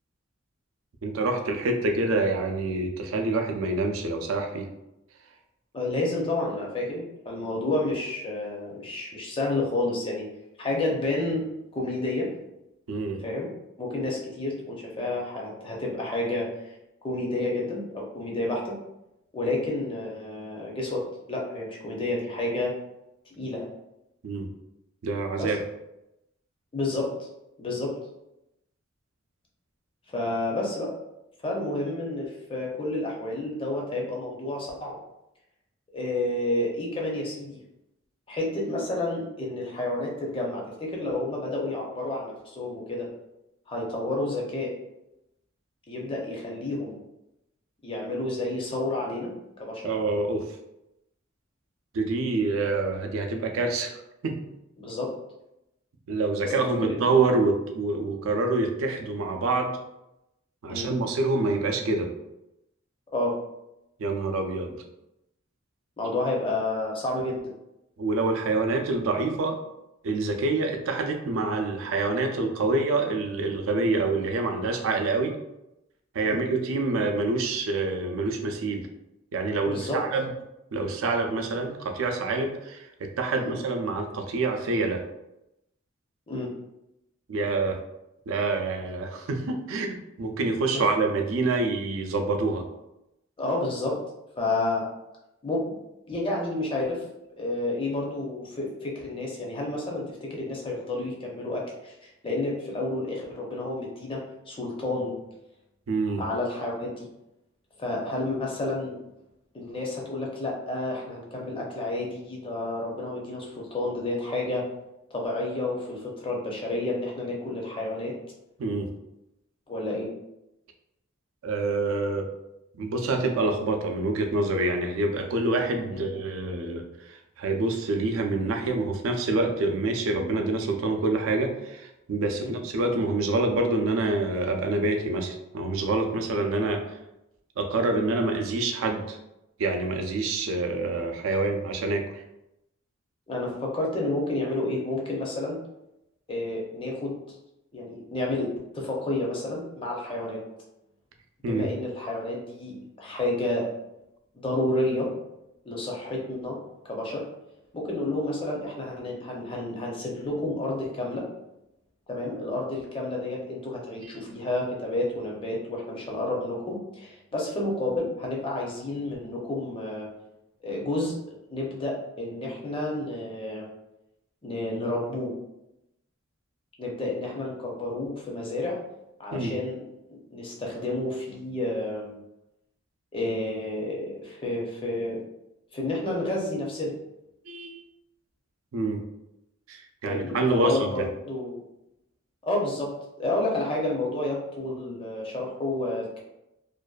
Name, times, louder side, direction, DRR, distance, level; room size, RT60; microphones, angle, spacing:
voice 1, 1.0-4.7 12.9-13.2 24.2-24.5 25.0-25.6 49.8-50.4 51.9-54.4 56.1-59.7 60.6-62.1 64.0-64.8 68.0-69.6 70.0-75.3 76.1-78.8 79.3-80.3 80.7-85.0 87.3-87.8 88.3-92.6 105.9-106.2 118.6-118.9 121.4-122.3 122.8-136.8 137.6-139.2 139.6-142.2 151.4-151.7 164.0-164.2 179.3-179.5 187.5-187.8 188.7-189.0 189.7-191.0, right 3 dB, 85° right, 5 dB, 0.4 m, -26 dB
voice 2, 5.7-10.3 10.6-11.5 11.7-12.3 13.2-13.5 13.8-16.5 17.0-18.8 19.3-22.7 23.4-23.7 25.4-25.5 26.7-27.3 27.6-27.9 30.1-30.9 31.4-35.0 35.9-37.6 38.3-43.1 43.7-44.7 45.9-47.0 47.8-49.3 49.6-49.8 54.8-55.1 56.4-56.5 56.9-57.2 60.7-60.9 63.1-63.3 66.0-67.4 76.2-76.4 79.6-80.0 83.3-83.5 86.3-86.5 90.7-90.8 93.4-94.0 94.4-94.9 95.4-95.8 96.1-97.0 97.4-105.2 106.2-107.1 107.8-109.0 109.5-114.7 115.1-118.1 119.7-120.1 125.9-126.1 132.3-132.5 143.3-145.6 146.3-147.2 147.7-150.4 151.5-153.7 154.3-155.1 155.6-156.6 156.8-157.3 157.7-161.3 162.1-170.1 170.6-171.2 171.5-173.7 174.4-175.3 176.8-178.8 179.2-179.8 180.1-182.2 183.1-185.2 185.7-186.9 190.0-191.6 192.4-196.2, left 2 dB, 25° left, -2 dB, 0.5 m, -30 dB
2.5 x 2.2 x 2.3 m, 0.88 s
head